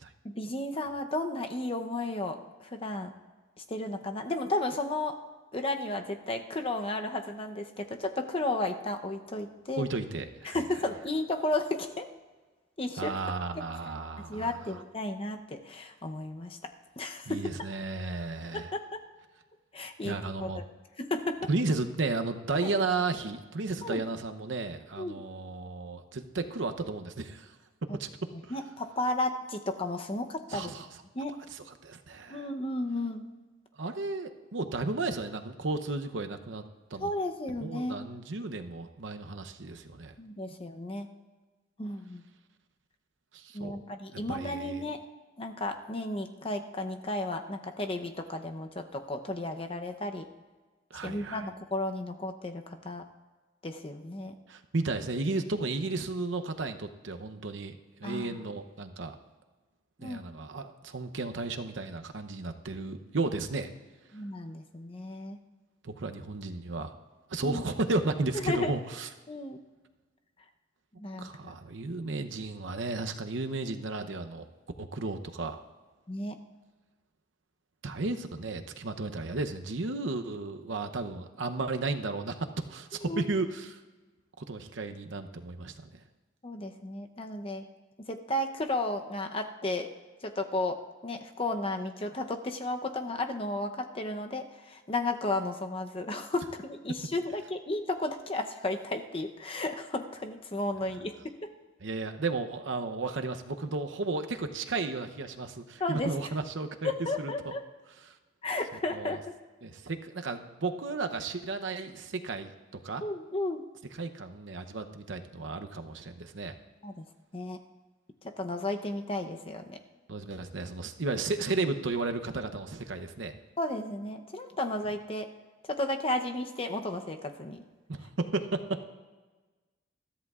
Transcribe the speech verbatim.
美人さんはどんないい思いを普段してるのかな。でも多分その裏には絶対苦労があるはずなんですけど、ちょっと苦労は一旦置いといて、置いといて。そのいいところだけ一緒に味わってみあたいなって思いました。あ、いいですね。いや、いいところ。あの、プリンセスね、あの、ダイアナ妃、プリンセスダイアナさんもね、あの、絶対苦労あったと思うんですね。もちろん。ね、パパラッチとかもすごかったそうですそうそう、パね。パラッチすごかったですね。うんうんうん。あれ、もうだいぶ前ですよね、なんか交通事故で亡くなったのっそうですて、よもうね。何十年も前の話ですよね。ですよね。うん。でやっぱりそう、やっぱいまだにり、ね、なんか年にいっかいかにかいはなんかテレビとかでもちょっとこう取り上げられたりしてはいはい。みんなの心に残ってる方ですよね。みたいですね。イギリス、特にイギリスの方にとっては本当に永遠あの、なんか、あ、うね、ん、なんか、あ、尊敬の対象みたいな感じになってるようですね。そうなんですね。僕ら日本人には、そうこまではないんですけども、うん、なんかか、有名人はね、確かに有名人ならではのご苦労とか、ね、絶えずね、付きまとめたら嫌ですね。自由は多分あんまりないんだろうなと、そういうことの控えになんて思いましたね。そうですね。なので、絶対苦労があって、ちょっとこう、ね、不幸な道をたどってしまうことがあるのも分かってるので、長くは望まず、本当に一瞬だけ、いいとこだけ味わいたいっていう、本当に都合のいい。いやいや、でも、あの、わかります。僕とほぼ結構近いような気がします。そう今でのおすよ。話をお伺いすると。その、ね、せかなんか僕らが知らない世界とか、うんうん。世界観ね、味わってみたいっていうのはあるかもしれんですね。そうですね。ちょっと覗いてみたいですよね。そうですね。その、いわゆるセ、セレブと言われる方々の世界ですね。そうですね。ちらっと覗いて、ちょっとだけ味見して元の生活に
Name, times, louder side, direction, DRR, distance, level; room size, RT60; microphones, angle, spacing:
voice 1, 0.2-3.1 3.7-5.2 5.5-9.9 10.4-12.1 12.8-13.1 14.3-16.6 17.0-17.7 18.5-19.0 19.7-20.6 21.0-21.5 22.6-22.7 23.8-24.0 25.0-25.2 27.9-28.0 28.5-30.7 31.1-31.4 32.3-33.2 37.0-38.0 40.2-41.1 41.8-42.2 43.5-45.0 45.4-50.3 51.0-53.0 53.6-54.4 58.0-58.4 60.0-60.2 64.1-65.4 67.4-67.6 68.4-68.7 69.3-69.6 71.0-71.5 76.1-76.4 83.0-83.3 86.4-87.7 88.0-89.9 90.2-90.8 91.0-101.1 101.4-101.5 105.8-106.1 106.8-107.6 108.4-109.3 113.0-113.6 116.8-117.0 117.3-117.6 118.2-119.8 123.6-125.3 125.7-127.7, left 2 dB, 30° left, 6 dB, 0.7 m, -33 dB
voice 2, 9.8-10.6 13.0-14.8 17.3-18.7 20.0-20.6 21.5-27.5 27.8-28.5 30.5-30.9 31.5-32.5 33.8-36.6 36.9-37.1 37.6-40.1 43.3-43.8 44.1-44.9 50.9-51.5 54.5-59.2 60.0-63.7 65.8-66.9 67.3-69.1 70.9-74.4 74.8-75.6 77.8-83.8 84.4-86.0 101.8-106.9 107.2-107.5 108.1-108.2 108.9-109.2 109.6-112.5 112.8-113.0 113.9-116.6 120.1-123.3 127.9-128.9, right 3 dB, 75° right, 7 dB, 0.8 m, -34 dB
21.5 x 13.5 x 2.4 m, 1.3 s
head